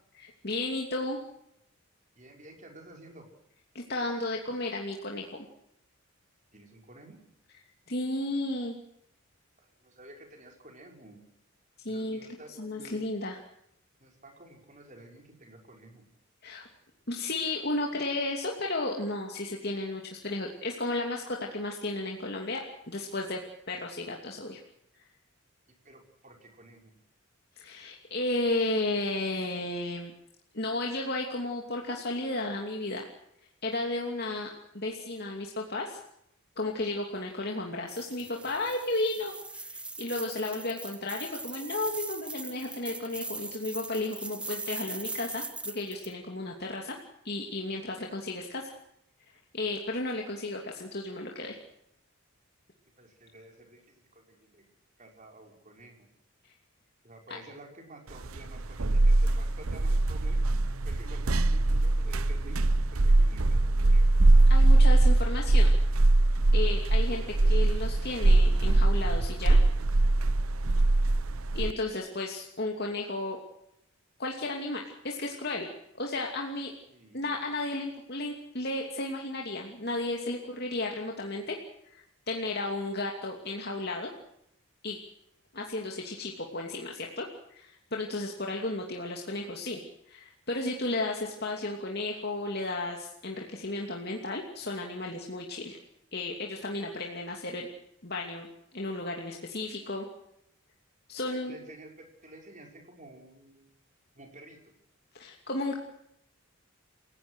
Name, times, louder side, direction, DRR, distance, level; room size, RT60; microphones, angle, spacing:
voice 1, 0.2-1.2 3.7-5.4 7.9-8.8 11.8-13.4 16.4-16.7 17.1-22.6 22.9-23.4 23.7-24.6 27.6-30.1 30.5-33.1 33.6-36.0 36.6-47.0 47.2-48.7 49.5-51.6 57.3-57.4 64.5-65.7 66.5-67.2 67.5-69.6 71.5-73.4 74.2-75.7 76.0-76.7 77.1-81.6 81.9-84.1 84.8-85.0 85.5-89.8 90.1-95.8 96.1-97.7 98.0-98.5 98.7-100.0 101.1-101.6 105.1-105.7, left 2 dB, 50° left, 1 dB, 2.8 m, -33 dB
voice 2, 2.2-3.3 6.5-7.2 9.6-11.2 11.9-13.0 14.0-16.0 25.7-26.9 53.0-54.7 55.0-56.1 57.0-60.4 60.8-64.2 67.1-67.6 76.9-77.3 101.1-103.7 104.1-104.7, right 1 dB, 35° right, 3 dB, 5.7 m, -51 dB
sound 1, 37.9-46.1, right 2 dB, 5° right, 0.9 m, -40 dB
sound 2, 58.2-71.7, right 2 dB, 85° right, 0.9 m, -22 dB
29.5 x 17.0 x 6.4 m, 0.78 s
head